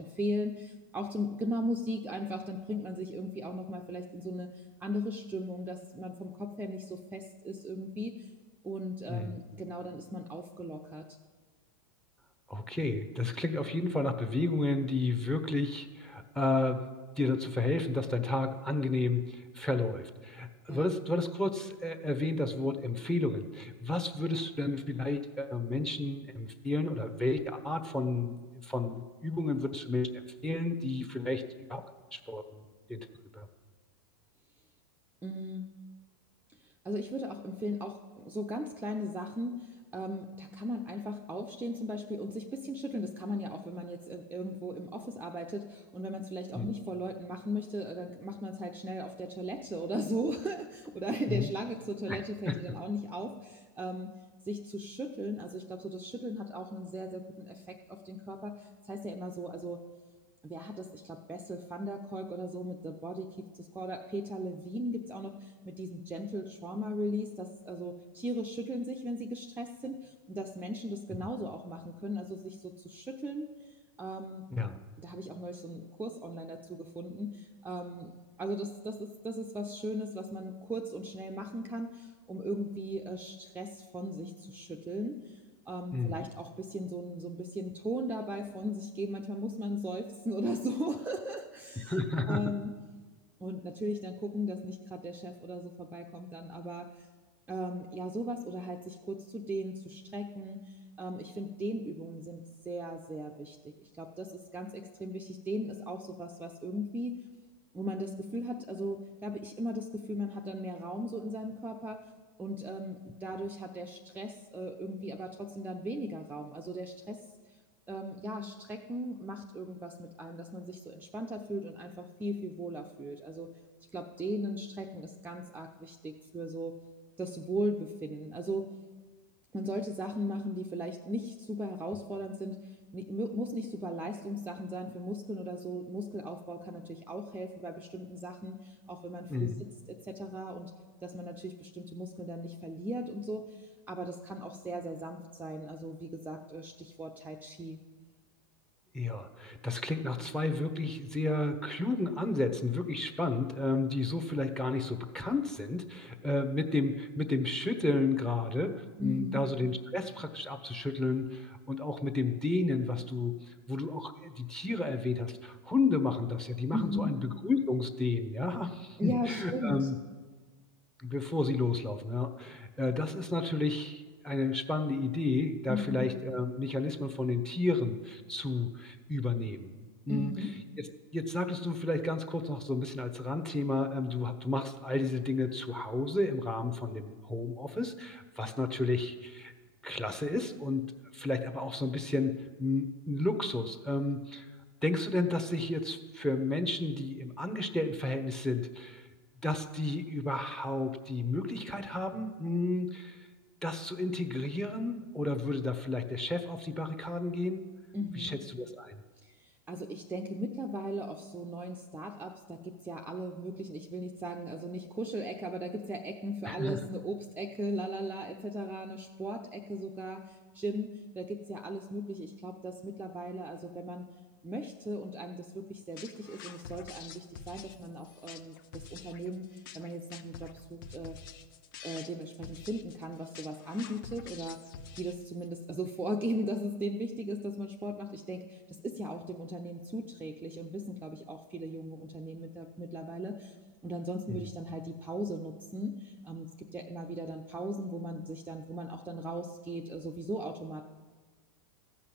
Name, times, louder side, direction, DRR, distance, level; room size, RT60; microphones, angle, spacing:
voice 1, 0.0-8.3 8.6-11.1 20.7-20.9 35.2-35.7 36.8-54.1 54.5-59.8 60.4-73.5 74.0-74.5 75.0-85.4 85.7-92.0 92.3-92.7 93.4-97.1 97.5-107.2 107.7-112.0 112.4-117.2 117.9-123.5 123.9-126.8 127.2-128.7 129.5-132.6 132.9-140.7 141.0-147.8 159.0-159.5 166.7-167.2 169.0-169.9 175.7-176.1 180.1-180.5 207.9-208.4 209.2-224.1 224.4-231.2 231.8-234.6 234.9-243.5 243.8-250.8, equal, 15° right, 2 dB, 0.8 m, -38 dB
voice 2, 12.5-16.9 17.2-31.9 32.1-32.6 32.9-33.0 33.3-33.5 46.5-46.7 51.3-51.5 52.1-52.6 74.5-74.7 85.9-86.3 91.9-92.4 139.3-139.6 148.9-167.2 167.4-170.0 171.0-179.7 180.1-180.3 180.8-180.9 181.1-189.5 189.8-190.8 191.1-194.5 194.8-199.1 199.4-203.3 203.6-207.7 208.2-209.0 216.5-216.8 244.3-244.5, left 2 dB, 5° left, 8 dB, 1.1 m, -32 dB
sound 1, 226.0-235.5, left 7 dB, 65° left, 0.7 m, -47 dB
14.0 x 5.8 x 8.5 m, 1.4 s
hypercardioid pair, 105°, 12 cm